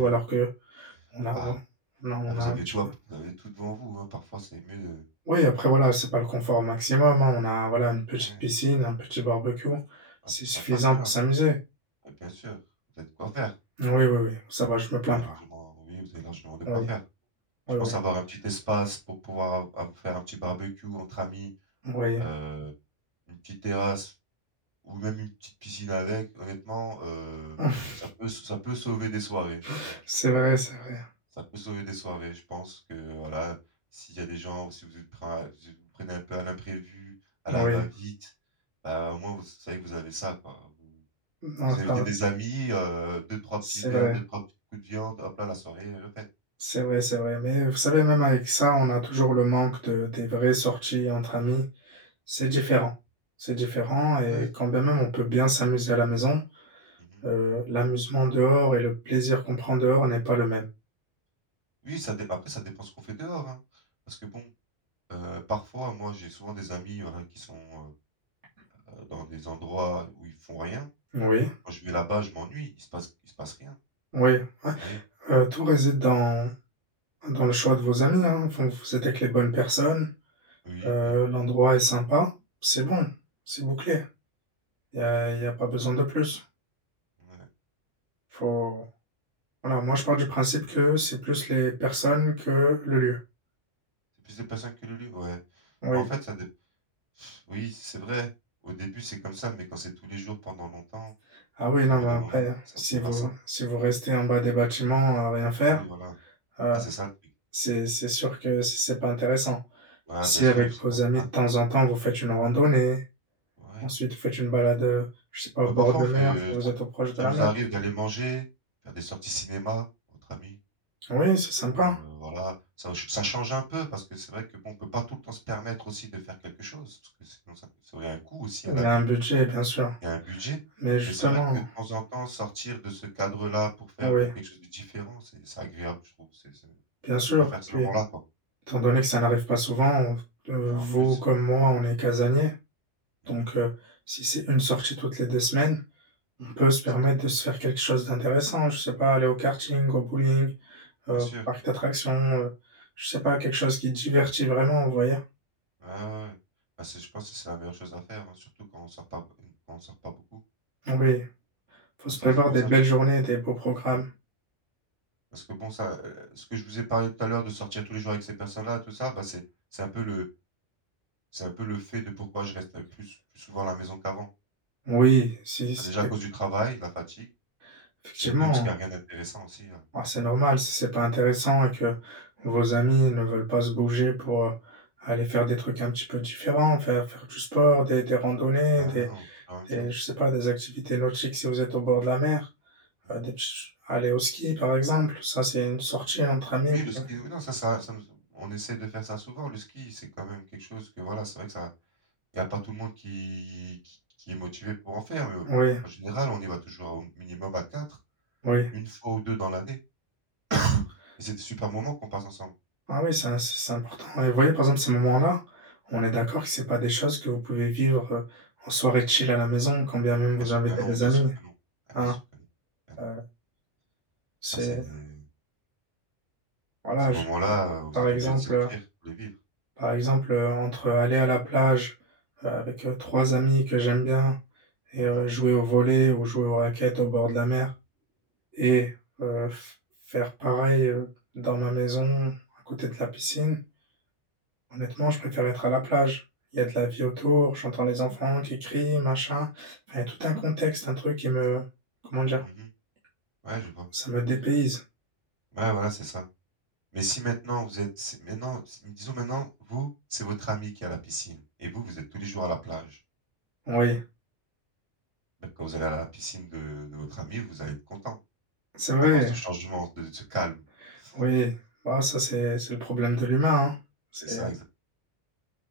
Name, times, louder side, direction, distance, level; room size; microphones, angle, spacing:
voice 1, 0.0-1.6 2.0-2.6 5.3-11.6 13.8-15.4 16.7-16.9 17.7-17.9 21.8-22.2 27.6-28.1 29.6-31.1 37.5-37.8 41.4-42.0 43.6-44.2 46.6-52.9 53.4-56.6 57.2-60.6 71.1-71.5 74.1-76.5 77.2-80.1 80.8-82.3 82.6-83.1 83.5-84.1 84.9-86.4 88.3-88.8 89.6-93.2 95.8-96.1 101.6-105.8 106.6-106.8 107.5-109.9 110.2-113.0 113.8-115.1 115.3-116.7 117.0-117.5 121.1-122.0 128.7-130.0 130.8-131.6 134.0-134.3 137.0-137.9 138.7-140.2 140.5-142.5 143.3-143.7 144.1-145.8 146.4-152.5 153.0-155.2 160.9-161.3 162.0-164.1 174.9-175.9 177.6-177.8 178.1-178.7 179.9-189.4 189.7-192.5 193.1-197.0 205.5-205.8 208.4-208.7 212.9-221.3 221.9-222.2 223.0-223.2 224.4-224.8 226.8-227.2 228.0-228.7 229.8-231.9 232.4-234.4 234.9-237.7 238.5-238.9 239.2-239.7 240.1-241.1 241.4-242.3 242.7-243.6 244.7-246.2 246.5-251.6 252.1-252.5 253.9-254.8 263.7-264.0 268.7-269.3 271.1-271.5 271.8-273.7 274.1-274.6, right 2 dB, 70° right, 3.5 m, -25 dB
voice 2, 2.3-5.0 8.2-8.4 10.2-11.1 12.0-12.6 13.0-13.5 15.1-17.0 17.8-21.5 22.2-22.7 23.3-24.1 24.8-27.6 28.2-30.0 31.5-33.5 33.9-37.1 37.4-38.3 38.8-41.0 41.7-44.4 44.7-46.2 52.4-52.5 54.3-54.5 57.1-57.2 61.8-62.9 63.2-63.6 64.1-64.5 65.1-67.9 68.9-70.9 71.7-73.1 73.4-73.7 74.8-75.0 80.6-81.2 87.2-87.4 94.2-95.4 95.9-96.4 97.2-98.3 98.6-101.1 101.9-102.4 102.9-103.2 105.6-106.1 106.7-107.1 110.1-111.2 113.6-113.9 115.8-116.7 117.2-118.4 118.8-119.9 120.3-120.6 121.7-122.5 122.8-127.5 127.9-129.0 130.0-130.6 131.0-133.7 134.0-134.3 134.7-136.7 137.7-138.0 140.7-141.2 143.4-143.5 151.1-151.4 153.2-153.3 155.8-156.3 156.8-158.4 158.7-160.4 162.1-162.3 162.6-162.7 163.9-164.0 165.3-169.4 169.7-170.2 171.3-174.3 175.8-177.3 178.2-180.2 188.8-189.9 193.0-193.1 196.7-198.1 198.3-201.7 202.3-204.0 204.3-205.5 205.8-207.8 208.7-209.8 210.5-210.8 211.2-212.5 220.3-221.5 222.0-222.2 222.9-223.0 224.5-225.2 227.1-228.8 229.0-229.3 234.9-235.2 252.4-252.7 253.4-253.9 255.5-256.2 256.9-263.0 265.6-267.7 268.0-268.2 269.0-270.6 271.0-271.1 274.2-274.6, right 3 dB, 85° right, 5.5 m, -34 dB
8.8 x 5.9 x 3.9 m
omnidirectional pair, 1.2 m